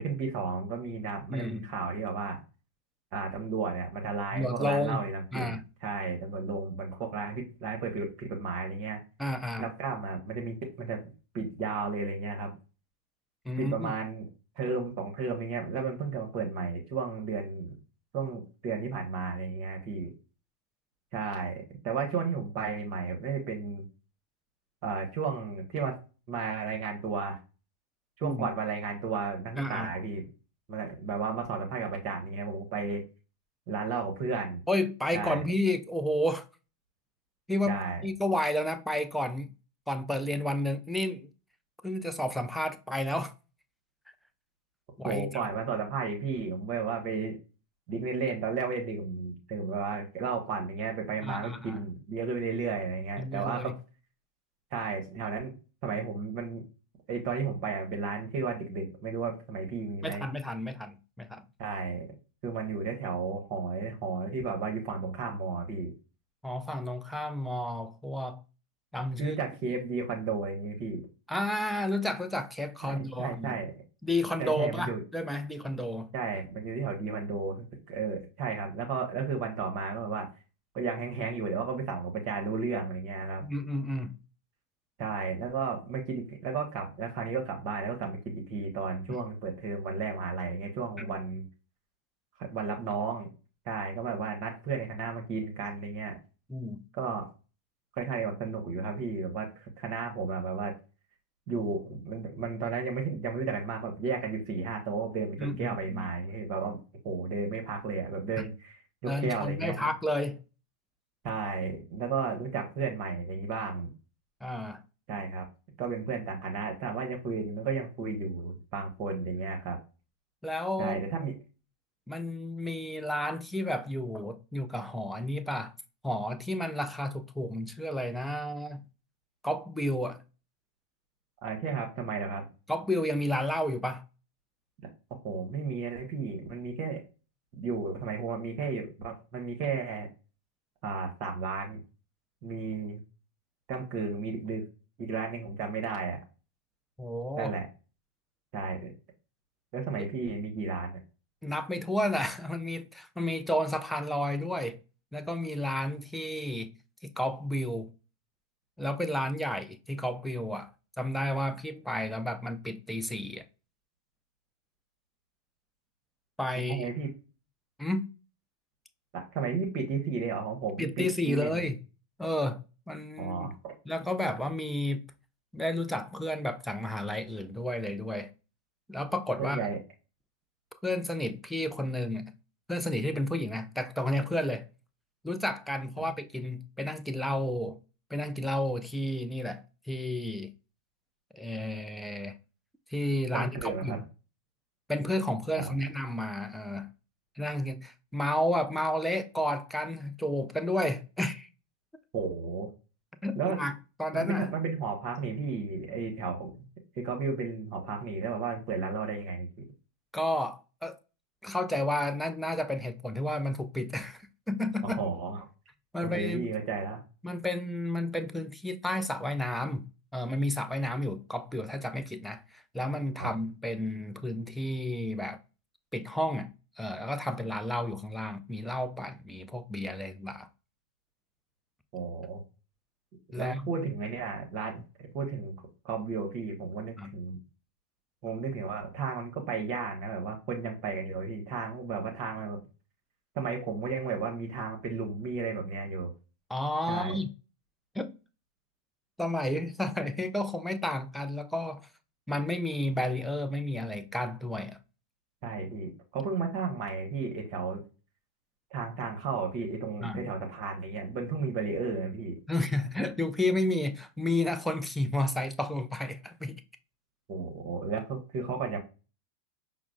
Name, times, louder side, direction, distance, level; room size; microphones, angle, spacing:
voice 1, 0.0-2.4 3.1-9.0 9.6-11.0 11.3-12.5 13.6-14.3 14.6-17.8 18.1-20.1 21.1-23.9 24.8-26.0 26.3-27.4 28.2-30.3 30.7-33.0 33.7-34.6 35.1-35.4 37.7-38.0 45.0-47.4 47.9-53.7 54.7-55.6 55.8-56.6 57.1-60.2 61.6-62.1 62.4-65.9 69.2-71.0 72.8-73.7 74.4-75.0 76.1-80.3 80.7-83.4 85.0-91.5 92.4-93.3 93.7-96.2 96.9-97.3 98.0-100.7 101.5-106.8 107.0-109.9 111.2-113.9 115.1-115.5 115.8-119.8 120.8-121.3 131.4-132.5 135.2-137.0 137.5-140.1 140.8-141.8 142.4-143.0 143.7-144.6 145.0-146.2 147.4-147.7 148.5-148.9 149.7-151.0 166.6-167.1 169.1-171.7 173.2-173.8 179.4-179.8 193.3-194.0 195.5-195.8 202.1-202.7 203.4-203.6 204.1-206.7 206.9-209.5 214.8-215.4 216.0-217.0 223.2-223.3 231.9-232.4 233.4-234.8 235.1-235.5 235.8-237.4 238.2-242.6 243.3-246.1 246.9-247.2 255.4-257.8 258.7-262.4 267.3-268.8, right 5 dB, 40° right, 0.8 m, -33 dB
voice 2, 1.3-1.7 4.3-5.0 5.3-5.6 9.2-9.7 13.5-13.9 28.2-28.5 29.6-29.9 34.7-36.4 37.5-37.8 38.0-39.5 39.9-41.3 41.8-43.3 45.0-45.4 51.2-51.8 53.2-53.7 60.0-61.4 66.4-68.4 68.9-69.4 71.3-73.6 74.0-76.1 83.4-84.2 91.0-91.1 96.5-96.8 105.4-106.1 109.0-110.4 114.4-114.8 120.4-121.0 122.1-125.7 126.0-128.8 129.4-130.2 132.7-134.0 147.0-147.5 151.4-154.8 155.1-156.7 157.2-157.9 158.8-160.7 161.0-163.4 166.4-166.9 167.8-168.1 170.8-171.8 172.2-173.5 173.9-175.0 175.5-178.3 178.9-179.7 180.8-182.3 182.7-184.7 185.2-187.8 188.1-190.5 191.3-192.3 192.9-194.0 194.9-196.9 197.4-201.5 203.2-203.7 204.0-204.5 210.1-211.0 211.4-215.0 215.9-216.5 217.2-225.4 225.9-230.5 233.3-233.7 237.0-237.1 246.5-247.3 247.9-248.2 249.2-251.9 252.3-254.8 260.0-260.2 262.5-266.6, left 1 dB, ahead, 0.4 m, -32 dB
5.8 x 2.0 x 2.2 m
figure-of-eight pair, 90°, 0 cm